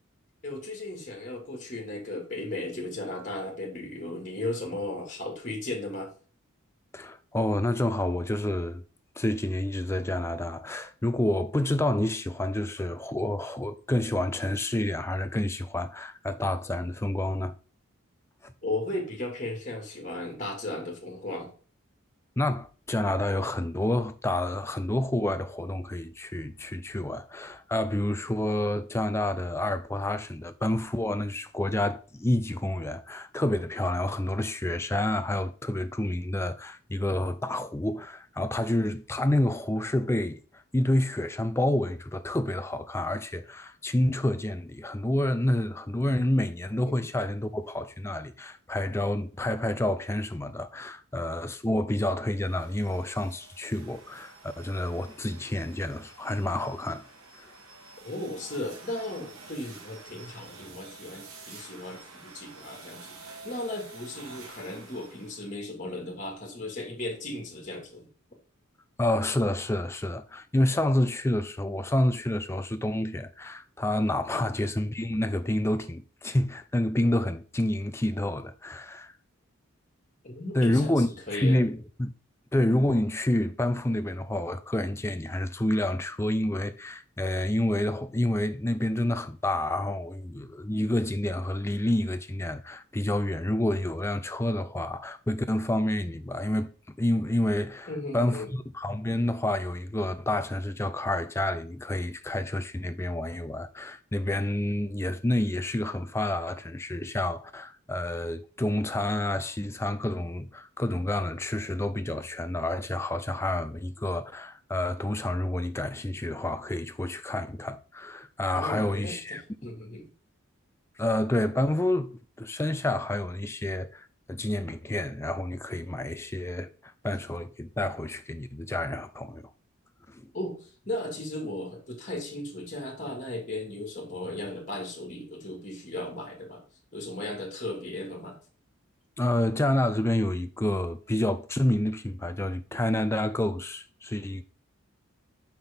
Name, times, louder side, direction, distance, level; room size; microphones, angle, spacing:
voice 1, 0.4-6.1 18.6-21.5 58.0-63.2 63.4-68.1 74.3-74.5 80.2-80.9 81.3-81.6 97.9-98.5 118.5-119.2 119.6-120.1 130.3-136.6 136.9-138.4, left 1 dB, 35° left, 1.9 m, -36 dB
voice 2, 6.9-8.8 9.2-17.5 18.4-18.5 22.4-57.0 57.3-57.5 69.0-79.1 80.5-82.1 82.5-119.4 121.0-129.5 130.1-130.3 139.2-144.4, left 1 dB, 10° left, 0.4 m, -29 dB
sound 1, 52.3-65.5, right 3 dB, 90° right, 1.8 m, -49 dB
6.0 x 5.7 x 3.5 m
head